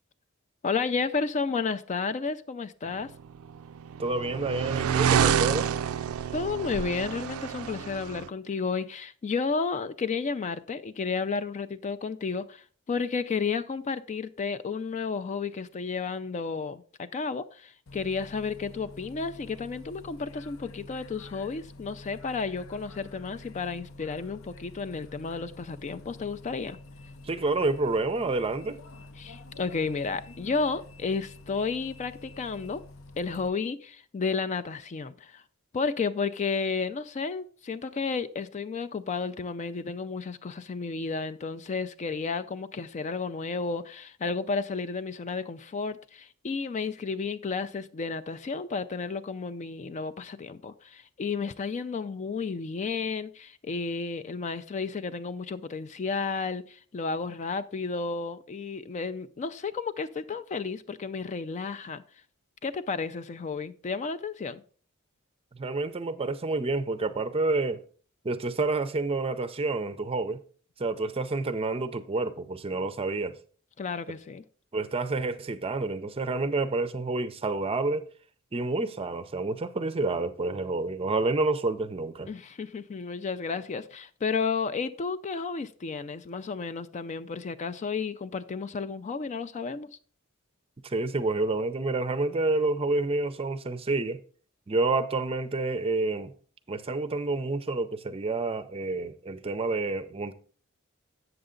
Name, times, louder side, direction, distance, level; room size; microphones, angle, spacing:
voice 1, 0.6-3.1 6.3-26.8 29.2-32.8 33.2-35.4 35.7-62.0 62.6-64.6 73.8-74.4 82.3-89.9, left 4 dB, 35° left, 0.4 m, -32 dB
sounds of triumph bonneville speedmaster motorcycle stereo, 3.3-8.3, right 8 dB, 90° right, 0.4 m, -28 dB
voice 2, 4.0-5.7 27.2-28.8 65.5-67.8 68.2-70.4 70.8-73.4 74.7-78.0 78.5-82.3 90.8-94.2 94.7-96.3 96.7-100.3, right 3 dB, 25° right, 0.5 m, -29 dB
Bus, 17.9-33.5, left 2 dB, 70° left, 0.6 m, -48 dB
7.9 x 6.7 x 3.7 m
head